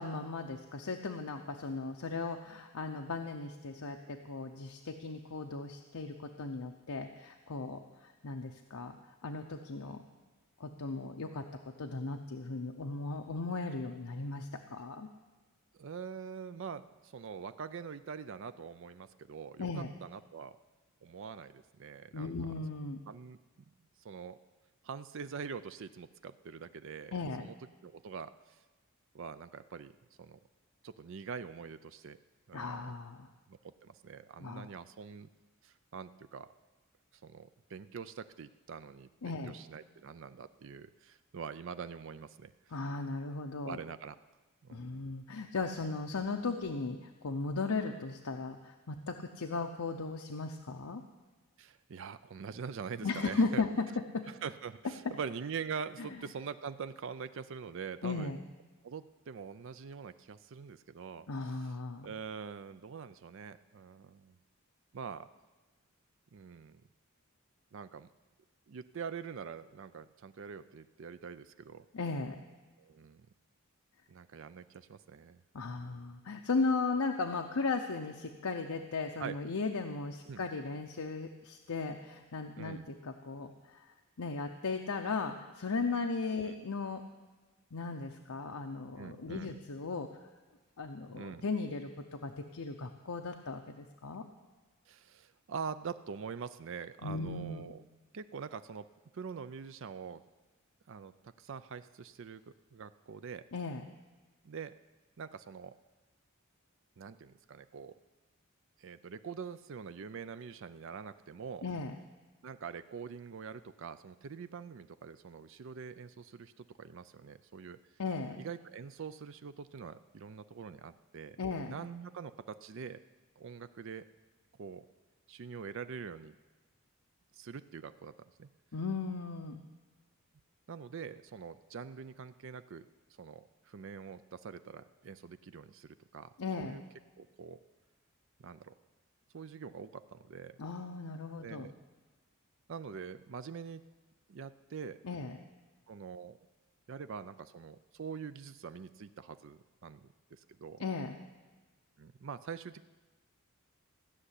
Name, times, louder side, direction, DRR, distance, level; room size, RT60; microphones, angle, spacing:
voice 1, 0.0-8.9 9.2-10.0 10.6-11.4 11.8-15.1 19.6-19.9 22.1-23.0 27.1-27.5 32.5-33.3 34.4-34.7 39.2-39.5 42.7-43.8 44.7-51.0 53.0-53.9 54.1-54.3 56.0-56.1 58.0-58.4 61.3-62.1 71.9-72.4 75.5-83.9 84.2-87.0 87.7-90.1 90.8-94.3 97.0-97.7 103.5-103.8 111.6-112.0 118.0-118.4 121.4-121.8 128.7-129.6 136.4-136.8 140.6-141.7 145.0-145.4 150.8-151.1, left 3 dB, 85° left, 4 dB, 0.7 m, -36 dB
voice 2, 15.7-20.6 21.0-22.3 23.1-23.4 24.0-24.4 24.8-27.5 27.8-28.6 29.1-29.9 30.2-30.4 30.8-32.2 32.5-32.9 33.5-35.3 35.6-36.5 37.2-42.5 43.6-44.2 44.6-45.1 51.6-53.6 54.3-58.4 58.8-61.7 62.0-64.4 64.9-65.3 66.3-66.8 67.7-68.1 68.7-71.9 72.8-73.3 74.1-75.4 75.7-76.0 79.2-79.3 80.2-80.4 82.6-82.9 86.4-86.6 89.0-89.6 91.1-91.4 94.9-97.8 98.1-98.9 99.1-100.2 100.9-103.4 104.4-104.7 105.2-105.8 107.0-108.0 108.8-111.7 112.4-117.8 118.4-121.4 121.7-123.0 123.4-124.1 124.6-124.9 125.3-126.3 127.3-128.5 130.7-132.9 133.2-136.8 137.2-137.6 138.4-138.7 139.3-140.6 141.4-141.7 142.7-143.8 144.3-145.0 145.9-146.4 146.9-150.8 152.0-152.8, right 6 dB, 60° right, 13 dB, 0.4 m, -44 dB
15.0 x 6.6 x 9.8 m, 1.2 s
head